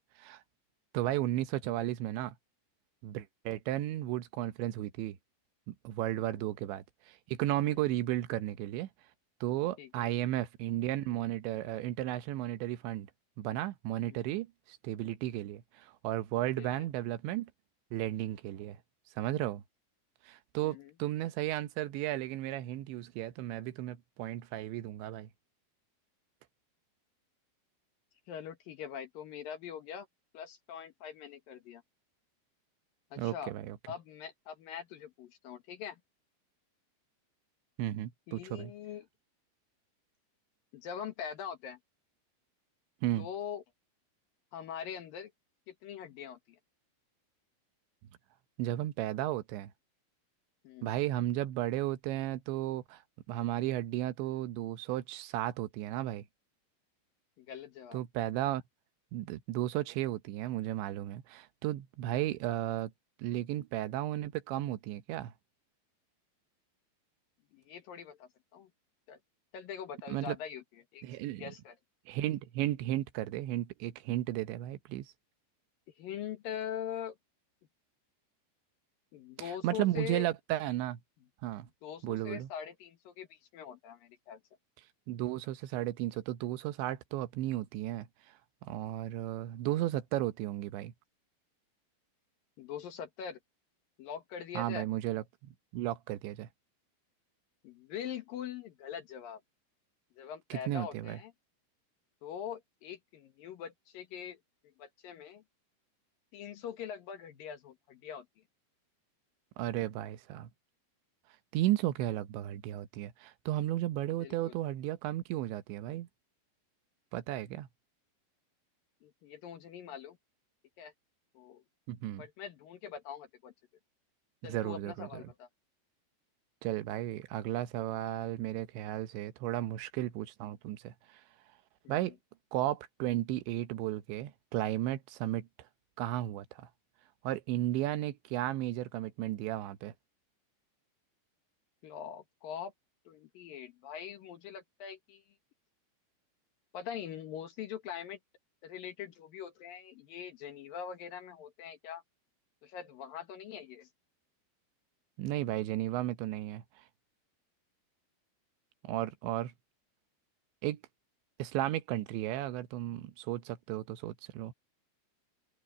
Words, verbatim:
तो भाई उन्नीस सौ चवालीस में ना ब्रेटन वुड्स कॉन्फ्रेंस हुई थी वर्ल्ड वार दो के बाद, इकोनॉमी को रीबिल्ड करने के लिए। तो ठीक है। IMF, Indian monitor international monetary fund बना मॉनेटरी स्टेबिलिटी के लिए, और वर्ल्ड ठीक है। बैंक डेवलपमेंट लेंडिंग के लिए। समझ रहे हो? तो हम्म। तुमने सही आंसर दिया है, लेकिन मेरा हिंट यूज़ किया है, तो मैं भी तुम्हें पॉइंट फाइव ही दूंगा भाई। चलो ठीक है भाई, तो मेरा भी हो गया, प्लस पॉइंट फाइव मैंने कर दिया। अच्छा। ओके भाई, ओके। अब मैं अब मैं तुझे पूछता हूँ, ठीक है। हम्म हम्म पूछो भाई। कि जब हम पैदा होते हैं हम्म तो हमारे अंदर कितनी हड्डियां होती हैं? जब हम पैदा होते हैं, हम्म। भाई हम जब बड़े होते हैं तो हमारी हड्डियां तो दो सौ सात होती है ना भाई। गलत तो जवाब। पैदा दो सौ छः होती हैं, मुझे मालूम है। तो भाई आ, लेकिन पैदा होने पे कम होती हैं क्या? ये थोड़ी बता सकता हूँ। चल चल, देखो बता, मतलब ज्यादा ही होती है, एक गेस कर। हिंट हिंट हिंट कर दे, हिंट एक हिंट दे दे भाई प्लीज। हिंट, दो सौ मतलब से मुझे लगता है ना। हाँ, दो सौ बोलो से बोलो। साढ़े तीन सौ के बीच में होता है मेरे ख्याल से। दो सौ से साढ़े तीन सौ, तो दो सौ साठ तो अपनी होती हैं, और दो सौ सत्तर होती होंगी भाई। दो सौ सत्तर, लॉक कर दिया हाँ भाई, जाए? मुझे लग लॉक कर दिया जाए। बिल्कुल गलत जवाब। जब हम कितने पैदा होते हैं होते भाई? हैं तो एक न्यू बच्चे के बच्चे में तीन सौ के लगभग हड्डियां हड्डियां होती हैं। अरे भाई साहब, तीन सौ के लगभग हड्डियाँ होती है? तो हम लोग जब बड़े होते हैं बिल्कुल। तो हड्डियाँ कम क्यों हो जाती है भाई? पता है क्या? ये तो मुझे नहीं मालूम, ठीक है, तो हम्म बट मैं ढूंढ के बताऊंगा तेरे को अच्छे से। चल तू ज़रूर अपना ज़रूर सवाल ज़रूर। बता। चल भाई, अगला सवाल मेरे ख्याल से थोड़ा मुश्किल पूछता हूँ तुमसे। भाई, हम्म। कॉप ट्वेंटी एट बोल के क्लाइमेट समिट कहाँ हुआ था, और इंडिया ने क्या मेजर कमिटमेंट दिया वहाँ पे? कॉप ट्वेंटी एट, भाई मुझे लगता है कि, पता नहीं, मोस्टली जो क्लाइमेट रिलेटेड जो भी होते हैं ये जेनीवा वगैरह में होते हैं क्या? तो शायद वहां तो नहीं है ये। नहीं भाई, जेनीवा में तो नहीं है। और और एक इस्लामिक कंट्री है, अगर तुम सोच सकते हो तो सोच लो।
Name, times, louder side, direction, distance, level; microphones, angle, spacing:
voice 1, 0.9-2.4 3.0-5.2 5.7-8.9 9.4-13.1 13.4-17.5 17.9-18.8 19.2-19.6 20.2-25.3 33.2-33.8 37.8-38.7 43.0-43.3 48.6-49.7 50.8-53.0 53.3-56.2 57.9-58.6 59.1-62.9 63.2-65.3 70.1-70.4 71.0-71.5 72.1-75.1 79.4-81.0 81.4-81.7 82.0-82.5 85.1-88.1 88.6-90.9 94.5-96.5 100.5-101.2 109.6-110.5 111.5-116.1 117.1-117.7 121.9-122.2 124.4-125.2 126.6-131.2 131.9-132.1 132.5-135.5 136.0-136.7 137.2-139.9 155.2-156.6 158.9-159.5 160.6-160.8 161.4-164.5, right 14 dB, 90° right, 3.4 m, -34 dB
voice 2, 6.1-6.4 7.7-7.8 9.8-10.1 14.1-14.4 16.6-16.9 20.6-20.9 28.3-30.1 30.3-31.8 33.1-33.5 33.9-36.0 38.3-39.1 40.7-41.8 43.2-43.6 44.5-45.3 45.7-46.6 50.6-50.9 57.4-58.0 62.1-62.2 67.5-68.7 69.1-69.2 69.5-70.6 70.9-71.0 71.4-71.7 76.0-77.2 79.1-80.3 81.8-84.4 92.6-93.4 94.0-94.8 97.6-99.4 100.1-101.3 102.2-104.4 104.6-105.4 106.3-108.3 114.2-114.6 119.0-120.2 120.8-120.9 121.3-121.6 122.2-123.5 124.4-125.5 131.8-132.1 141.8-142.7 143.1-145.4 146.7-148.2 148.6-152.0 152.6-153.9, left 8 dB, 60° left, 2.8 m, -43 dB
omnidirectional pair, 5.1 m